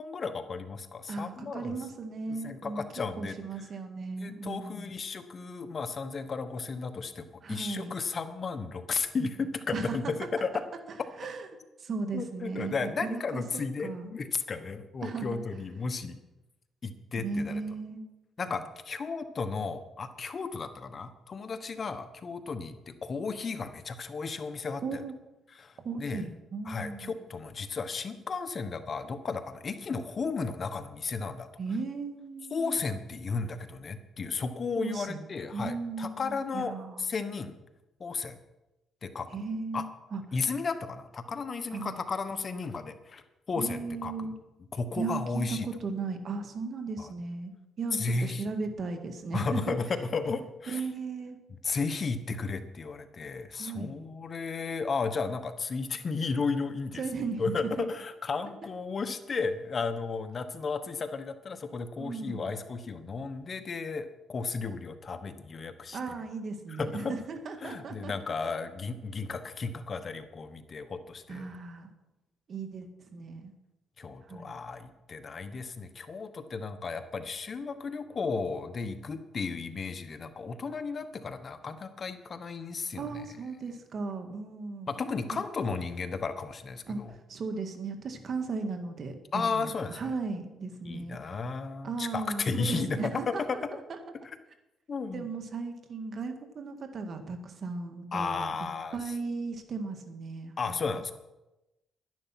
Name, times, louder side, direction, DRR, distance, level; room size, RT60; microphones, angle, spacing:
voice 1, 0.0-1.7 2.4-3.3 4.2-10.5 12.1-16.2 16.8-17.6 18.4-25.0 25.6-26.2 26.6-31.5 32.5-36.7 37.0-37.6 38.0-38.4 39.0-39.3 39.7-39.8 40.3-43.2 43.5-44.3 44.7-45.7 47.0-47.1 47.9-48.4 49.3-50.8 51.6-57.0 57.4-66.1 66.8-67.1 67.6-71.5 74.0-83.2 84.9-87.1 89.3-90.0 90.8-93.6 94.9-95.3 98.1-99.0 100.6-101.2, left 4 dB, 40° left, 10 dB, 1.1 m, -34 dB
voice 2, 1.1-2.9 3.2-4.9 7.4-7.9 9.7-10.1 11.2-11.5 11.8-14.1 15.0-15.4 17.2-18.0 18.5-18.6 24.8-25.2 25.8-27.1 31.6-32.8 34.8-35.2 35.5-37.0 39.3-40.2 41.7-41.9 43.6-44.3 45.0-47.5 47.8-49.8 50.7-51.4 53.5-54.0 57.0-57.9 62.0-62.5 65.9-68.1 71.3-71.9 72.5-72.9 73.1-73.5 74.3-74.5 83.0-84.9 86.9-91.2 91.8-93.6 93.9-94.0 95.1-98.6 98.9-100.9, right 4 dB, 50° right, 6 dB, 1.9 m, -36 dB
11.5 x 11.0 x 5.9 m, 0.98 s
cardioid pair, 90°, 0 cm